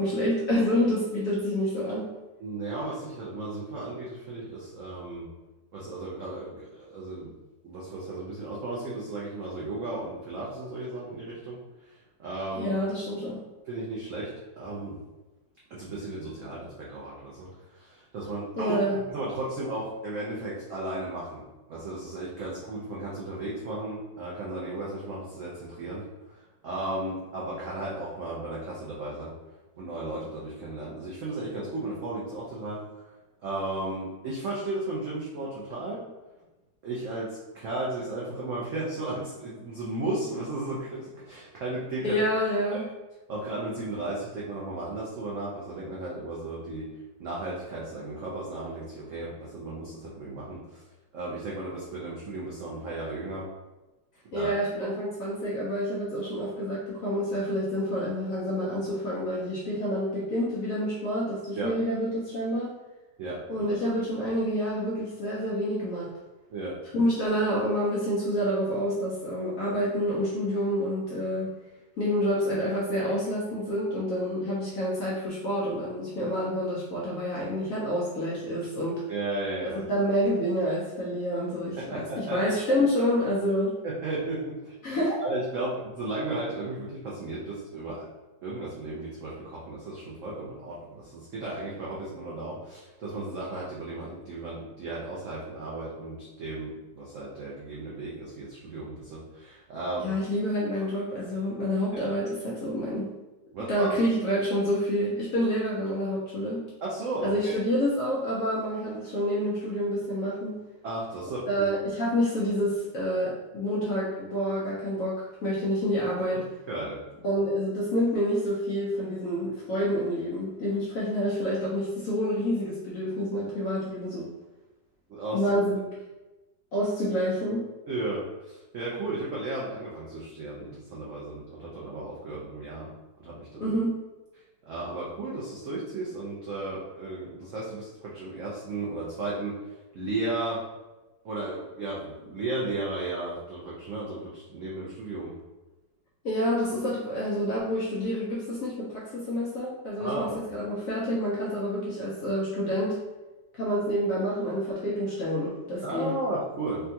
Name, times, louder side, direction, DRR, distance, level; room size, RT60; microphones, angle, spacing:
voice 1, 0.0-2.1 12.5-13.4 18.6-19.0 42.0-42.9 54.3-62.7 63.5-66.1 66.9-71.5 72.0-79.0 79.9-83.7 84.8-85.1 100.0-103.1 103.7-106.6 107.2-110.6 111.5-116.4 117.2-124.3 125.3-125.8 126.7-127.7 133.6-134.0 146.2-153.0 153.5-156.1, equal, 70° left, -5 dB, 0.8 m, -28 dB
voice 2, 2.4-5.3 5.7-7.3 7.6-12.7 13.7-14.3 14.6-15.0 15.7-18.7 19.1-26.0 26.6-29.3 29.8-32.8 33.4-36.0 36.8-42.2 42.7-42.8 43.3-46.9 47.2-50.8 51.1-53.5 54.3-54.6 61.6-61.7 63.2-63.9 64.2-64.3 66.5-66.8 79.1-79.8 81.8-82.4 83.8-84.8 85.1-88.1 88.4-100.1 103.5-103.9 106.8-107.6 110.8-111.7 116.3-116.4 116.7-117.0 125.1-125.4 127.9-132.9 133.2-133.8 134.7-140.6 141.2-145.3 150.0-150.4 155.8-156.9, right 2 dB, 85° right, -6 dB, 0.6 m, -34 dB
3.6 x 2.2 x 2.7 m, 1.1 s
omnidirectional pair, 2.0 m